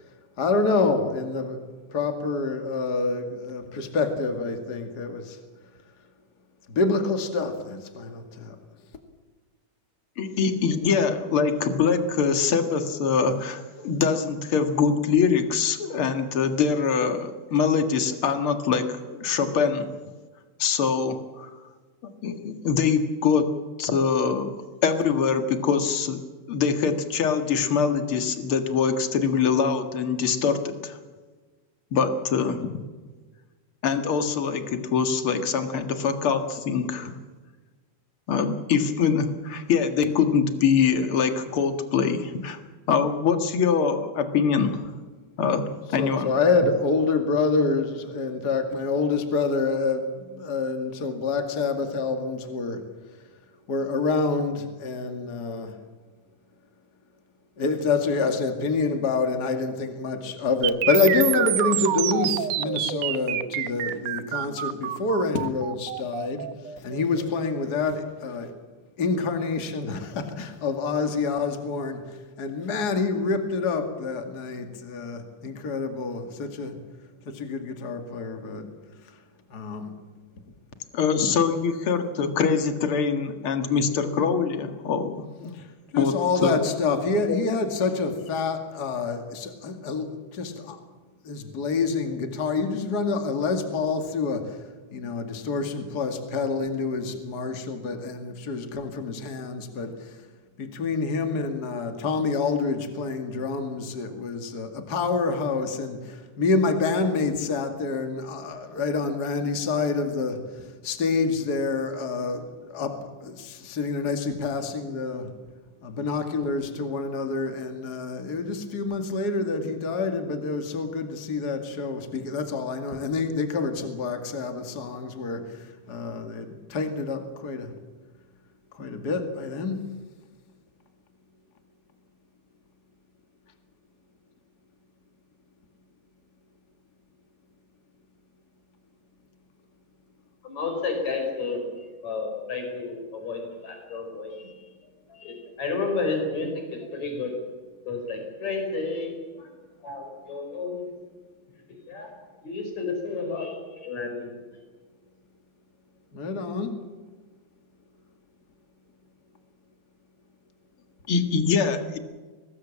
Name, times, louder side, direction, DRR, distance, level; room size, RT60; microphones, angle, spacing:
voice 1, 0.4-1.6 1.9-5.4 6.7-8.6 45.9-52.8 53.7-55.7 57.6-66.5 66.8-68.5 69.0-76.8 77.3-78.7 79.5-79.9 85.5-85.7 85.9-90.8 91.2-94.6 94.9-100.2 100.6-115.3 115.8-127.7 128.7-129.8 156.1-156.8, left 4 dB, 35° left, 6 dB, 2.6 m, -27 dB
voice 2, 10.2-19.9 20.6-21.5 22.2-24.5 24.8-26.2 26.5-31.0 31.9-32.8 33.8-37.2 38.3-42.6 42.9-44.8 45.4-46.3 80.9-85.5 86.0-86.1 86.4-86.6 87.3-87.4 161.1-162.0, left 6 dB, 50° left, 7 dB, 2.5 m, -24 dB
sound 1, 60.6-68.6, right 12 dB, 70° right, 2.0 m, -28 dB
voice 3, 140.4-144.7 145.1-147.3 147.9-149.5 149.8-150.9 151.9-152.1 152.4-154.4, left 4 dB, 70° left, 3 dB, 6.0 m, -31 dB
24.5 x 19.5 x 7.4 m, 1.4 s
omnidirectional pair, 3.4 m